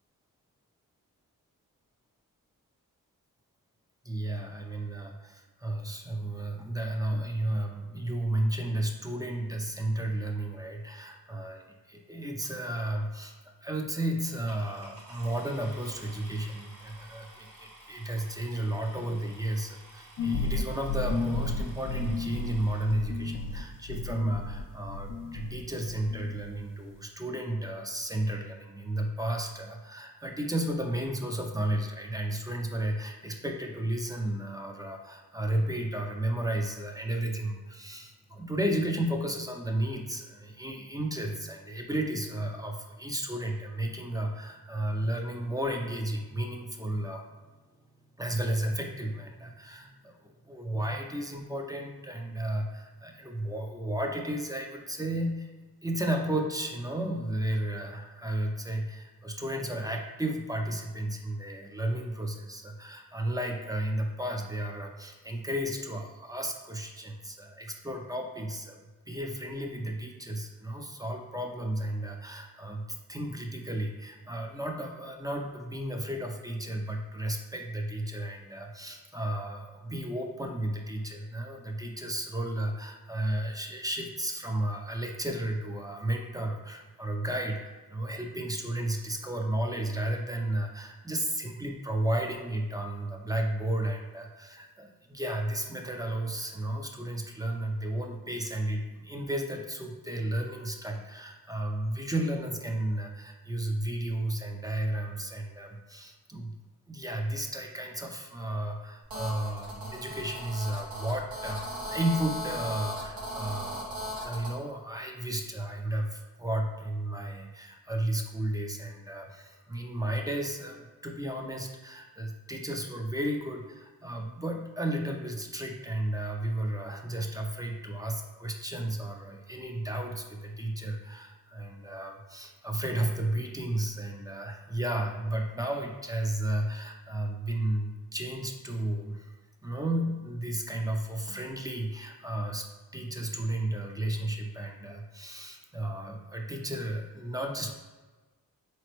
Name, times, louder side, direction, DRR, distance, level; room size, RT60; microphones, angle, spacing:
voice 1, 4.0-47.3 48.2-55.5 55.8-68.8 69.1-87.6 87.9-106.5 106.9-139.3 139.6-147.7, right 1 dB, 10° right, 2 dB, 0.5 m, -33 dB
sound 1, 14.2-24.2 24.9-25.0 25.5-25.6 25.8-26.2, right 1 dB, 45° right, 1.1 m, -53 dB
sound 2, 20.2-25.6 25.9-26.6, left 3 dB, 65° left, 0.5 m, -33 dB
Telephone, 109.1-114.5, equal, 80° right, 1.3 m, -37 dB
4.0 x 3.1 x 3.0 m, 1.3 s
cardioid pair, 75°, 34 cm